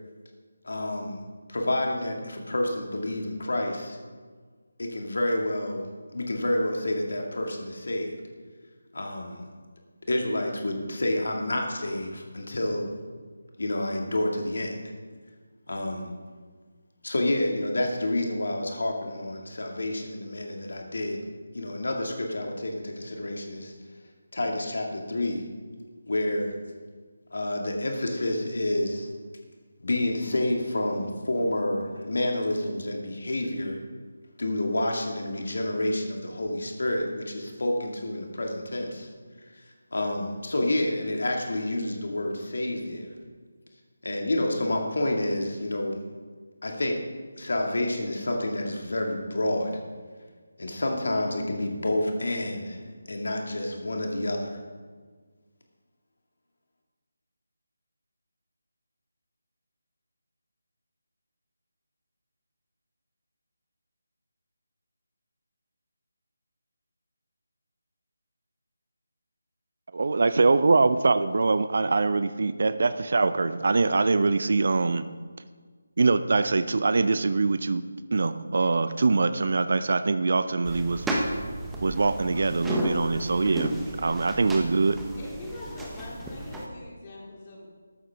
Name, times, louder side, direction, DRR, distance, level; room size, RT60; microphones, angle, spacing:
voice 1, 0.6-1.2 1.5-4.0 4.8-5.9 6.1-8.2 8.9-9.4 10.1-12.9 13.6-14.8 15.7-16.1 17.0-23.7 24.3-25.4 26.1-26.6 27.3-29.1 29.8-33.8 34.4-39.1 39.9-43.1 44.0-46.0 46.6-47.0 47.4-49.8 50.6-52.8 53.1-54.6, left 1 dB, 60° left, 1 dB, 2.2 m, -29 dB
voice 2, 69.9-75.0 76.0-77.8 78.1-81.0 81.8-85.0, right 3 dB, 50° right, 13 dB, 0.5 m, -23 dB
Creaky Woody Floor, 80.6-86.7, right 1 dB, 5° right, 1.0 m, -33 dB
voice 3, 85.1-87.7, left 2 dB, 30° left, -3 dB, 3.4 m, -42 dB
14.0 x 12.5 x 3.7 m, 1.5 s
figure-of-eight pair, 155°, 0 cm